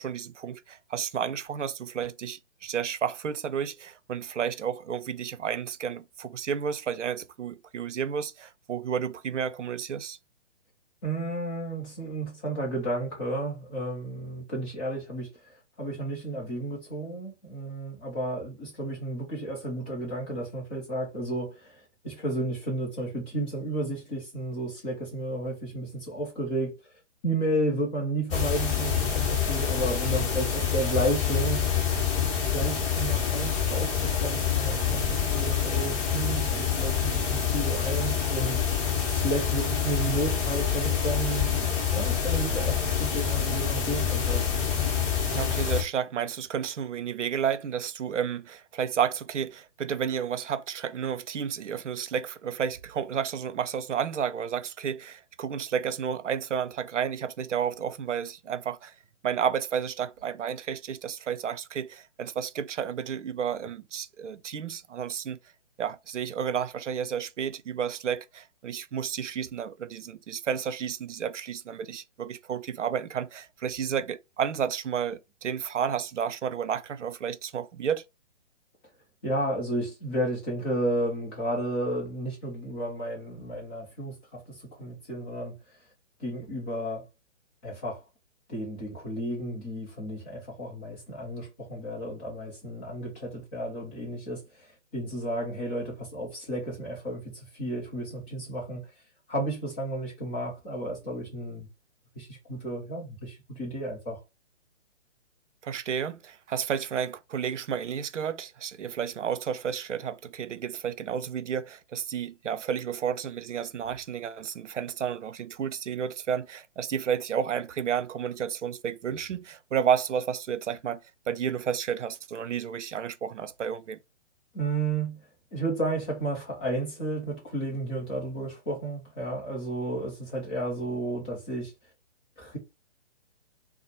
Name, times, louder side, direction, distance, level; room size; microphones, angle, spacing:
voice 1, 0.0-10.2 45.3-58.9 59.2-65.4 65.8-78.0 105.6-121.0 121.3-124.0, right 8 dB, 85° right, 0.5 m, -31 dB
voice 2, 11.0-26.8 27.2-31.7 32.5-44.4 79.2-85.5 86.2-87.0 87.6-88.0 88.5-98.9 99.3-101.7 102.1-104.2 124.5-125.2 125.5-131.7 132.4-132.6, right 1 dB, 10° left, 0.4 m, -32 dB
sound 1, 28.3-45.8, left 8 dB, 25° left, 0.8 m, -27 dB
3.9 x 2.0 x 3.0 m
figure-of-eight pair, 135°, 35 cm